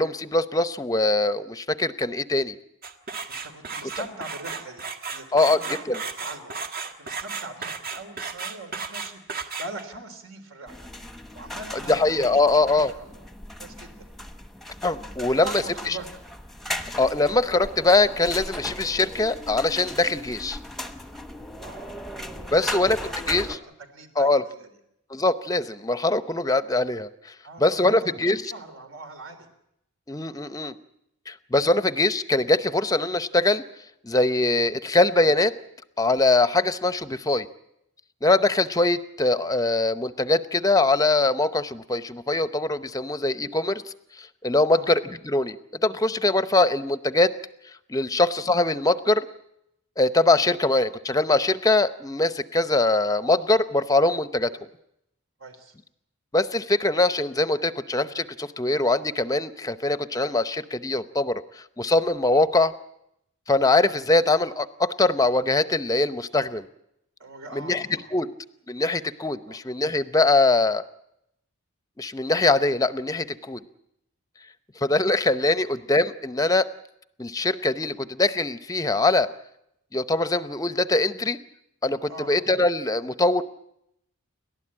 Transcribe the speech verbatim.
لهم سي بلس بلس ومش فاكر كان ايه تاني. انت كنت مستمتع بالرحله دي؟ اه اه جدا. كنت مستمتع بيها في اول شويه ومش ماشي بقالك خمس سنين في الرحله. دي حقيقه. اه اه اه ولما سبت ش... اه لما اتخرجت بقى كان لازم اسيب الشركه علشان داخل جيش. بس وانا كنت جيش اه بالظبط لازم مرحله كله بيعدي عليها. بس وانا في الجيش امم بس وانا في الجيش كانت جات لي فرصه ان انا اشتغل زي ادخال بيانات على حاجه اسمها شوبيفاي، ان انا ادخل شويه آه، منتجات كده على موقع شوبيفاي. شوبيفاي يعتبر بيسموه زي اي كوميرس، اللي هو متجر الكتروني. انت بتخش كده برفع المنتجات للشخص صاحب المتجر آه، تبع شركه معينه. كنت شغال مع شركه ماسك كذا متجر برفع لهم منتجاتهم. كويس. بس الفكره ان انا عشان زي ما قلت لك كنت شغال في شركه سوفت وير، وعندي كمان خلفيه إن انا كنت شغال مع الشركه دي يعتبر مصمم مواقع، فانا عارف ازاي اتعامل أك- اكتر مع واجهات اللي هي المستخدم هو من ناحيه اه الكود. من ناحيه الكود مش من ناحيه بقى مش من ناحيه عاديه، لا من ناحيه الكود. فده اللي خلاني قدام ان انا في الشركه دي اللي كنت داخل فيها على يعتبر زي ما بنقول داتا انتري، انا كنت اه بقيت انا المطور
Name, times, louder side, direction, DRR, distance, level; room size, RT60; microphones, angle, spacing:
voice 1, 0.0-2.6 5.3-5.6 5.9-6.0 11.9-12.9 14.8-15.5 17.0-20.6 22.5-23.0 23.3-23.5 24.2-24.4 25.1-27.1 27.6-28.5 30.1-30.7 31.3-33.6 34.0-35.5 36.0-37.5 38.2-43.8 44.2-45.6 45.8-47.3 47.9-49.3 50.0-54.5 56.3-61.4 61.8-62.7 63.5-66.6 67.5-68.3 68.7-70.8 72.0-73.6 74.8-76.7 77.2-79.3 79.9-81.4 81.8-83.4, left 2 dB, 15° left, 13 dB, 0.7 m, -22 dB
sound 1, 2.8-10.0, right 5 dB, 45° right, 1.7 m, -34 dB
voice 2, 3.3-4.9 5.1-6.6 7.0-9.2 9.6-10.9 11.3-12.1 12.3-13.3 13.6-13.9 15.3-16.1 21.6-22.1 22.6-22.9 23.2-23.6 23.9-24.7 27.4-29.5 44.7-44.9 54.4-54.6 55.4-55.7 67.2-68.1 69.5-69.6 82.1-82.3, right 2 dB, 65° right, 7 dB, 3.5 m, -41 dB
sound 2, 10.7-23.6, equal, ahead, 1.1 m, -37 dB
29.5 x 12.5 x 8.7 m, 0.80 s
head